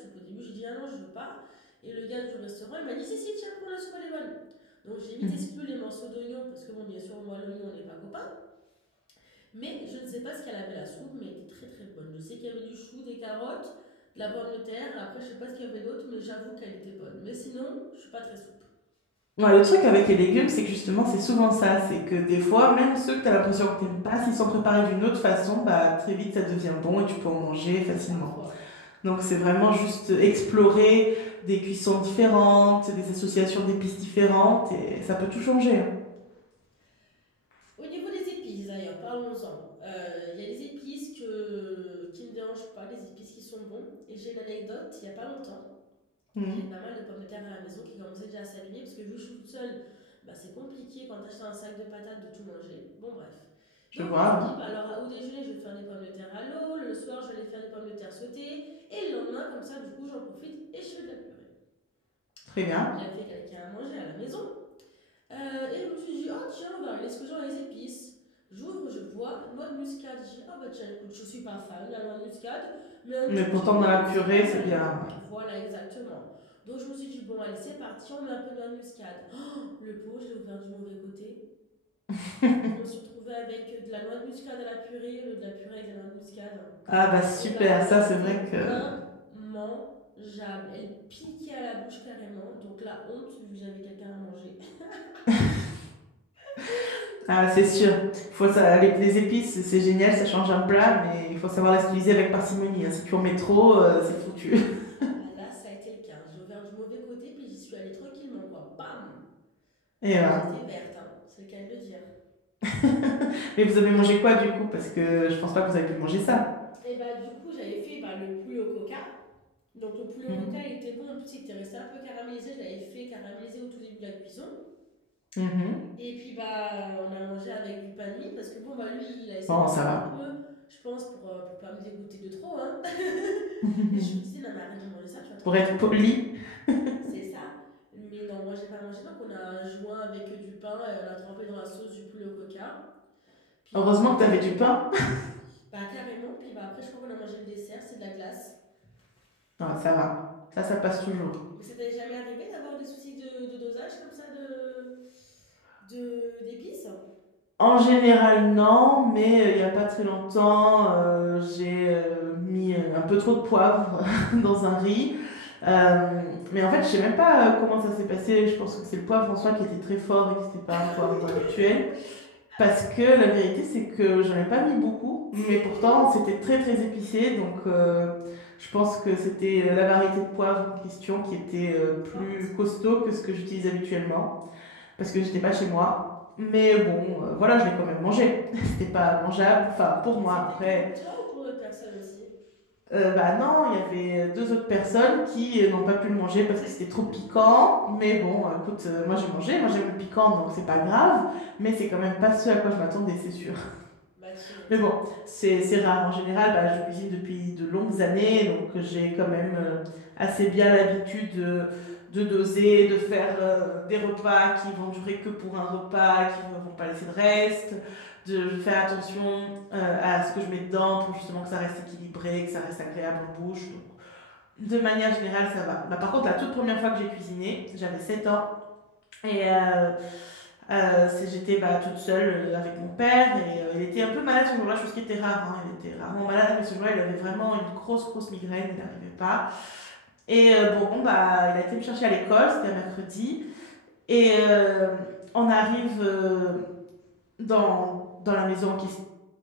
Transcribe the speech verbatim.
Au début, j'ai dit ah non, je veux pas. Et le gars du restaurant, il m'a dit si, si, tiens, pour la soupe, elle est bonne. Donc j'ai vite exclu les morceaux d'oignon parce que bon, bien sûr, moi, l'oignon, on n'est pas copains. Mais je ne sais pas ce qu'elle avait la soupe, mais elle était très très bonne. Je sais qu'il y avait du chou, des carottes, de la pomme de terre. Après, je ne sais pas ce qu'il y avait d'autre, mais j'avoue qu'elle était bonne. Mais sinon, je ne suis pas très soupe. Ouais, le truc avec les légumes, c'est que justement, c'est souvent ça. C'est que des fois, même ceux que tu as l'impression que tu n'aimes pas, s'ils sont préparés d'une autre façon, bah, très vite, ça devient bon et tu peux en manger facilement. Donc, c'est vraiment juste explorer des cuissons différentes, des associations d'épices différentes, et ça peut tout changer. Hein. Au niveau des épices, d'ailleurs, parlons-en. Il y a des épices que, qui ne me dérangent pas, des épices qui sont bons. Et j'ai une anecdote, il n'y a pas longtemps. Mmh. J'ai pas mal de pommes de terre à la maison qui commençaient déjà à s'abîmer parce que vu que je suis toute seule, bah, c'est compliqué quand tu achètes un sac de patates de tout manger. Bon, bref. Je Donc, vois. Je me dis, bah, alors au déjeuner, je vais faire des pommes de terre à l'eau, le soir, je vais faire des pommes de terre sautées, et le lendemain, comme ça, du coup, j'en profite et je fais de la purée. Très bien. J'ai fait quelqu'un à manger à la maison. Euh, et je me suis dit, oh tiens, on va regarder ce que j'ai dans les épices. J'ouvre, je vois, noix de muscade. Je dis, ah bah tiens, écoute, je suis pas fan de la noix de muscade. Mais, mais pourtant, dans la purée, c'est bien. Voilà, exactement. Donc je me suis dit, bon, allez, c'est parti, on met un peu de noix de muscade. Oh, le pot, je l'ai ouvert du mauvais côté. Je me suis retrouvée avec de la noix de muscade à la purée, de la purée avec de la noix de muscade. Ah bah super, ça c'est vrai que... Immangeable. Elle piquait à la bouche carrément. Donc la honte, vu que j'avais quelqu'un à manger. Ah, c'est sûr. Faut ça, les, les épices, c'est génial, ça change un plat, mais il faut savoir les utiliser avec parcimonie. Hein. Si tu en mets trop, euh, c'est foutu. Là, ça a été le cas. J'ai ouvert du mauvais côté, puis j'y suis allée tranquillement, quoi. Bam! Et voilà. J'étais verte, hein. C'est le cas de le dire. Mais vous avez mangé quoi, du coup? Parce que je pense pas que vous avez pu manger ça. Et bah, du coup, j'avais fait bah, le poulet au coca. Donc, le poulet au mmh. coca, il était bon. En plus, il était resté un peu caramélisé. Je l'avais fait caraméliser au tout début de la cuisson. Mmh. Et puis bah on a mangé avec du pain de mie parce que bon bah lui il a essayé oh, ça un peu, je pense pour, pour pas me dégoûter de trop hein. Et je me disais non mais arrête de manger ça, tu vas pour être poli. C'est ça, mais non moi j'ai pas mangé donc on a joint avec du pain et on a trempé dans la sauce du poulet au coca. Puis, heureusement que t'avais du pain. Bah carrément, puis bah après je crois qu'on a mangé le dessert, c'est de la glace. Ah ça va, ça ça passe toujours. Ça t'est jamais arrivé d'avoir des soucis de, de dosage comme ça de De, d'épices? En général, non, mais il n'y a pas très longtemps, euh, j'ai euh, mis un peu trop de poivre dans un riz. Euh, mais en fait, je ne sais même pas comment ça s'est passé. Je pense que c'est le poivre en soi qui était très fort et que ce n'était pas un poivre habituel. Parce que la vérité, c'est que j'en ai pas mis beaucoup, mais pourtant, c'était très très épicé. Donc, euh, je pense que c'était la variété de poivre en question qui était euh, plus costaud que ce que j'utilise habituellement. Parce que j'étais pas chez moi, mais bon, euh, voilà, je l'ai quand même mangé. C'était pas mangeable, enfin pour moi après. Toi ou pour d'autres personnes aussi? euh, Bah non, il y avait deux autres personnes qui n'ont pas pu le manger parce que c'était trop piquant. Mais bon, écoute, euh, moi j'ai mangé, moi j'aime le piquant donc c'est pas grave, mais c'est quand même pas ce à quoi je m'attendais, c'est sûr. Bah, mais bon, c'est, c'est rare. En général, bah, je cuisine depuis de longues années, donc j'ai quand même euh, assez bien l'habitude de. de doser, de faire euh, des repas qui vont durer que pour un repas, qui ne vont pas laisser de reste, de faire attention euh, à ce que je mets dedans pour justement que ça reste équilibré, que ça reste agréable en bouche. Donc, de manière générale, ça va. Bah, par contre, la toute première fois que j'ai cuisiné, j'avais sept ans et euh, euh, j'étais bah, toute seule avec mon père et euh, il était un peu malade ce jour-là, chose qui était rare, hein. Il était rarement malade, mais ce jour-là, il avait vraiment une grosse, grosse migraine, il n'arrivait pas. Et euh, bon, bah, il a été me chercher à l'école, c'était un mercredi, et euh, on arrive euh, dans, dans la maison en question.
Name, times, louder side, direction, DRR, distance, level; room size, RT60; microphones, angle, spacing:
voice 1, 0.0-8.4 9.2-18.6 28.1-28.6 37.0-37.1 37.8-45.8 46.4-61.5 62.5-64.6 64.9-68.1 68.5-74.8 75.1-81.5 82.7-86.8 87.3-89.0 89.3-95.3 96.3-97.3 105.0-109.3 110.1-112.1 116.8-119.2 119.7-124.7 126.0-135.9 137.1-142.9 143.2-144.7 145.5-148.5 151.5-157.1 170.7-171.8 172.5-172.6 175.3-176.1 182.1-182.5 190.1-192.4 196.6-197.4 198.2-198.4 204.2-204.9, equal, 25° left, -4 dB, 0.7 m, -39 dB
voice 2, 19.4-28.3 29.0-35.9 46.4-46.6 54.0-54.5 62.6-62.9 73.3-75.0 82.1-82.7 86.9-88.7 95.3-95.9 96.6-97.0 97.3-104.9 110.0-110.4 112.6-116.4 120.3-120.4 125.4-125.8 129.5-130.0 133.8-134.2 135.5-136.6 143.7-145.3 149.6-150.1 150.6-151.4 157.6-170.3 170.7-171.1 171.6-171.8 172.6-175.6 175.8-176.0 176.4-181.2 181.5-184.3 184.5-185.9 186.4-190.8 192.9-196.6 196.9-197.0 197.3-203.7 204.7-209.8 210.2-228.4 229.2-239.9 240.3-243.7 244.1-245.1 245.3-246.6 247.4-248.9, left 1 dB, 45° left, -1 dB, 0.3 m, -23 dB
3.2 x 2.5 x 3.4 m, 0.98 s
head